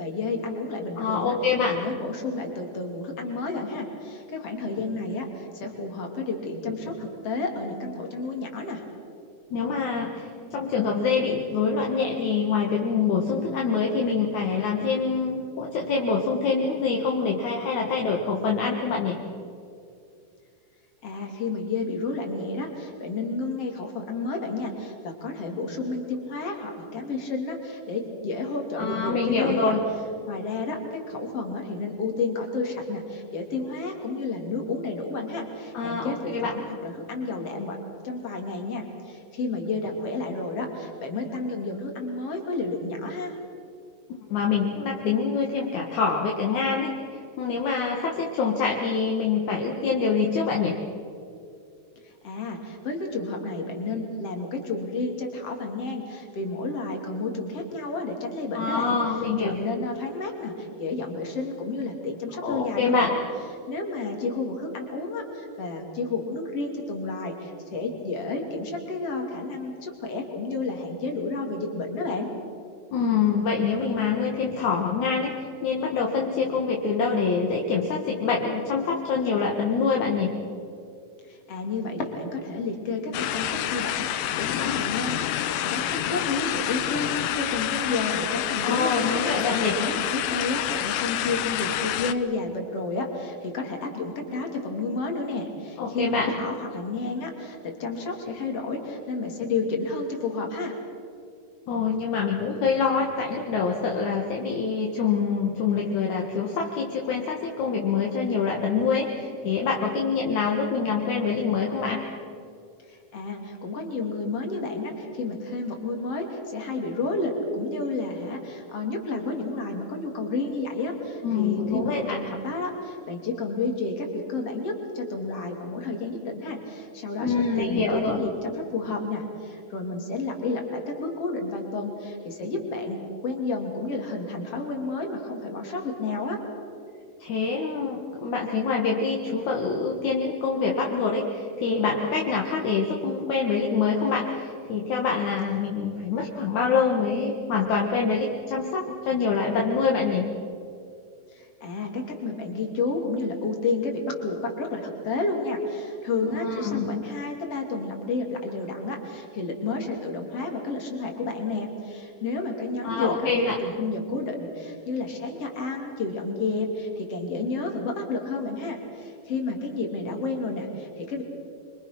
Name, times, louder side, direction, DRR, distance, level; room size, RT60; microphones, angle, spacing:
voice 1, 0.0-1.4 1.7-8.8 21.0-29.7 30.3-37.8 38.0-43.3 52.0-59.0 59.4-63.2 63.7-72.3 81.3-100.8 112.9-136.4 151.3-171.2, left 3 dB, 50° left, 3 dB, 3.8 m, -31 dB
voice 2, 1.0-1.8 9.5-19.2 28.8-29.8 35.7-36.5 44.3-50.8 58.5-59.5 62.4-63.1 72.9-80.4 88.6-89.8 95.8-96.3 101.7-112.1 121.2-122.2 127.2-128.2 137.2-150.3 156.3-156.9 162.8-163.6, left 5 dB, 65° left, 0 dB, 3.0 m, -25 dB
sound 1, 83.1-92.1, left 12 dB, 90° left, 2.5 m, -28 dB
26.0 x 25.5 x 6.1 m, 2.5 s
omnidirectional pair, 3.7 m